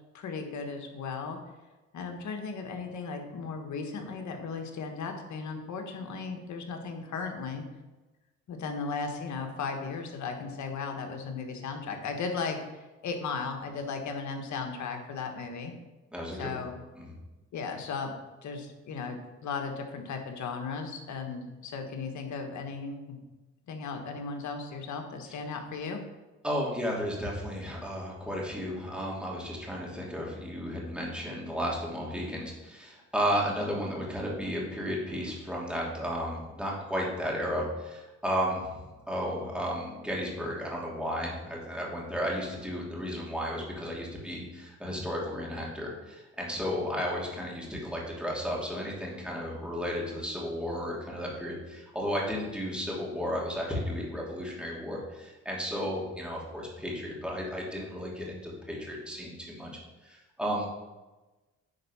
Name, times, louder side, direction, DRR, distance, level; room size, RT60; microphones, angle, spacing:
voice 1, 0.1-1.4 1.9-7.6 8.5-15.7 16.4-16.7 17.5-18.1 18.4-23.2 23.7-26.0, left 4 dB, 70° left, 4 dB, 1.5 m, -36 dB
voice 2, 16.1-16.6 16.9-17.1 26.4-59.7 60.0-60.7, equal, 5° right, -4 dB, 2.9 m, -33 dB
9.7 x 4.6 x 5.6 m, 1.1 s
cardioid pair, 90°, 30 cm